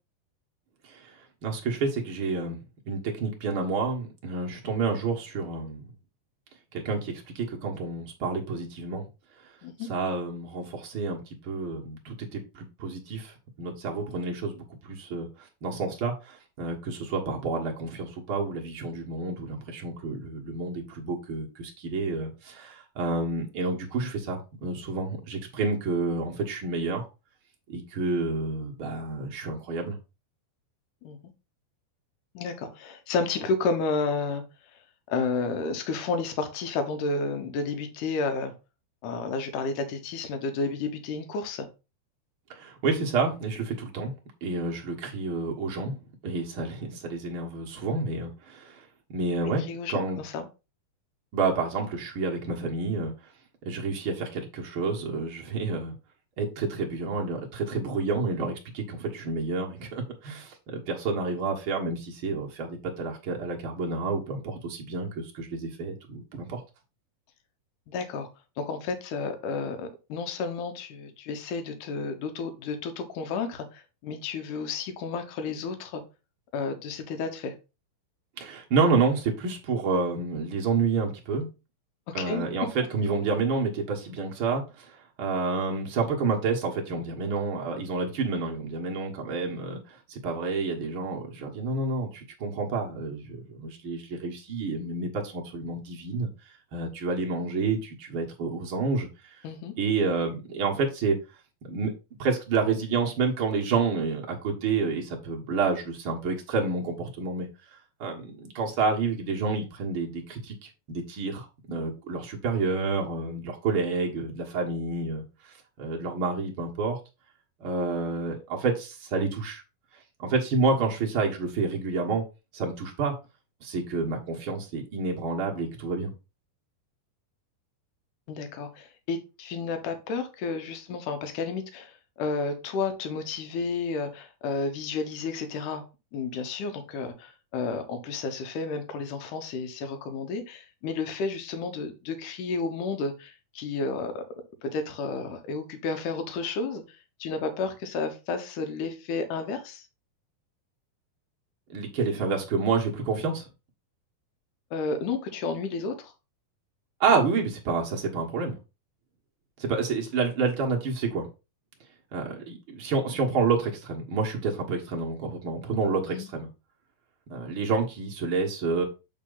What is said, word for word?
Alors ce que je fais, c'est que j'ai, heu, une technique bien à moi. Heu, je suis tombé un jour sur, hem, quelqu'un qui expliquait que quand on se parlait positivement, Mmh mh. ça, hem, renforçait un petit peu, heu, tout était plus positif. Notre cerveau prenait les choses beaucoup plus, heu, dans ce sens-là, heu, que ce soit par rapport à de la confiance ou pas, ou la vision du monde, ou l'impression que le le monde est plus beau que que ce qu'il est, heu. Hem et donc du coup, je fais ça, heu, souvent. J'exprime que en fait, je suis le meilleur et que, heu, bah, je suis incroyable. Mmh mh. D'accord. C'est un petit peu comme, heu heu, ce que font les sportifs avant de de débuter, heu, alors là, je vais parler d'athlétisme, de de débuter une course? Oui, c'est ça et je le fais tout le temps et heu, je le crie, heu, aux gens et ça les ça les énerve souvent mais heu mais heu, ouais, Écrit aux gens, quand comment ça? bah, par exemple, je suis avec ma famille, heu, je réussis à faire quelque chose, heu, je vais, heu, être très, très brillant, leur très, très bruyant et leur expliquer qu'en fait je suis le meilleur et que, heu, personne n'arrivera à faire, même si c'est, heu, faire des pâtes à l'arca à la carbonara ou peu importe, aussi bien que ce que je les ai faites ou peu importe. D'accord. Donc en fait, heu heu, non seulement tu tu essaies de te d'auto de t'auto-convaincre, mais tu veux aussi convaincre les autres, heu, de cet état de fait? Non, non, non, c'est plus pour, hem, les ennuyer un petit peu. OK. Heu et en fait, comme ils vont me dire: «Mais non, mais tu es pas si bien que ça», hem, c'est un peu comme un test, en fait. Ils vont me dire: «Mais non», heu, ils ont l'habitude maintenant, ils vont me dire: «Mais non, quand même, heu, c'est pas vrai, il y a des gens», je leur dis: «Non, non, non, tu tu comprends pas, heu, je je l'ai je l'ai réussi et mes mes pâtes sont absolument divines, heu, tu vas les manger, tu tu vas être aux anges» Mmh mh. et heu et en fait, c'est m presque de la résilience, même quand les gens, heu, à côté, heu et ça peut là, je c'est un peu extrême mon comportement, mais hem, quand ça arrive que des gens, ils prennent des des critiques, des tirs, heu, leurs supérieurs, heu, de leurs collègues, heu, de la famille, heu heu, de leur mari, peu importe, heu, en fait, ça les touche. En fait, si moi, quand je fais ça et que je le fais régulièrement, ça me touche pas, c'est que ma confiance est inébranlable et que tout va bien. D'accord et tu n'as pas peur que justement enfin, parce qu'à la limite, heu, toi, te motiver, heu heu, visualiser et cetera, mmh, bien sûr, donc heu heu, en plus, ça se fait même pour les enfants, c'est c'est recommandé. Mais le fait justement de de crier au monde qui, heu, peut-être, heu, est occupé à faire autre chose, tu n'as pas peur que ça fasse l'effet inverse? Lesquels effets inverses? Que moi, j'ai plus confiance? Heu, non, que tu ennuies les autres? Ah oui, oui, mais c'est pas ça, c'est pas un problème. C'est pas c'est c'est l'al l'alternative, c'est quoi? Heu, i si on si on prend l'autre extrême, moi, je suis peut-être un peu extrême dans mon comportement. Prenons l'autre Mmh. extrême, heu, les gens qui se laissent, heu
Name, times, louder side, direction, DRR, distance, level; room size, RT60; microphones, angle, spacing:
voice 1, 1.4-5.9 6.7-9.0 9.9-13.3 13.6-15.3 15.6-27.1 27.7-30.0 42.5-44.1 44.4-48.8 49.1-50.2 51.3-53.1 53.6-55.9 56.4-66.6 78.4-81.5 82.1-84.9 85.2-89.8 90.1-96.3 96.7-99.1 99.8-101.2 101.7-101.9 102.2-107.5 108.0-110.5 110.9-115.2 115.8-117.0 117.6-119.6 120.2-122.2 122.5-123.1 123.6-126.1 151.7-153.5 157.0-158.6 159.6-161.3 162.1-166.5 167.3-168.8, right 4 dB, 65° right, -1 dB, 1.3 m, -29 dB
voice 2, 32.3-34.4 35.1-38.5 39.0-41.7 49.6-50.5 67.9-68.3 68.6-76.0 76.5-77.5 82.2-82.4 99.4-99.7 128.3-135.8 136.1-144.2 144.6-146.8 147.2-149.8 154.7-156.1 166.0-166.3, left 4 dB, 65° left, 7 dB, 2.4 m, -31 dB
8.1 x 4.2 x 4.0 m, 0.28 s
omnidirectional pair, 4.6 m